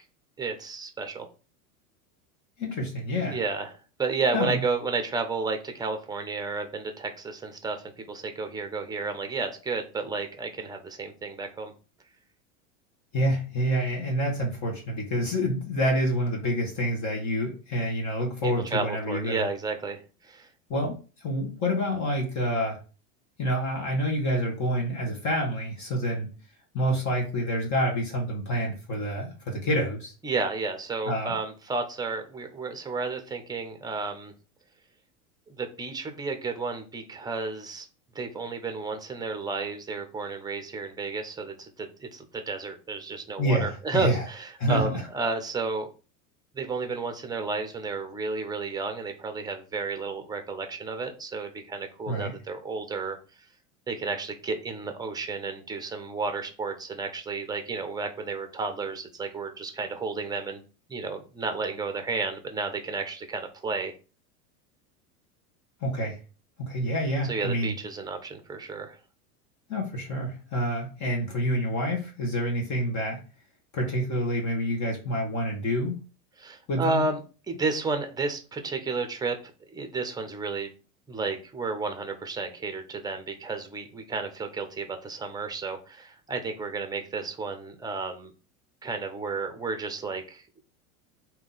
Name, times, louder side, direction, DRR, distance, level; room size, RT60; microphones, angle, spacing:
voice 1, 0.4-1.2 3.2-3.7 4.0-11.7 18.7-20.5 30.2-34.3 35.5-37.9 38.1-45.9 46.5-53.2 53.9-60.6 60.9-63.9 67.2-69.0 76.4-77.2 77.5-79.4 79.7-80.7 81.1-88.3 88.8-90.4, right 4 dB, 10° right, 6 dB, 0.7 m, -32 dB
voice 2, 2.6-3.4 4.3-4.6 13.1-19.4 20.7-22.8 23.4-26.3 26.7-30.1 31.0-31.3 43.4-44.2 44.6-45.0 52.1-52.3 65.8-66.2 66.6-67.7 69.7-73.2 73.7-75.9 76.7-77.0, equal, 40° left, 0 dB, 1.5 m, -27 dB
3.5 x 2.9 x 3.9 m, 0.35 s
hypercardioid pair, 100°, 45 cm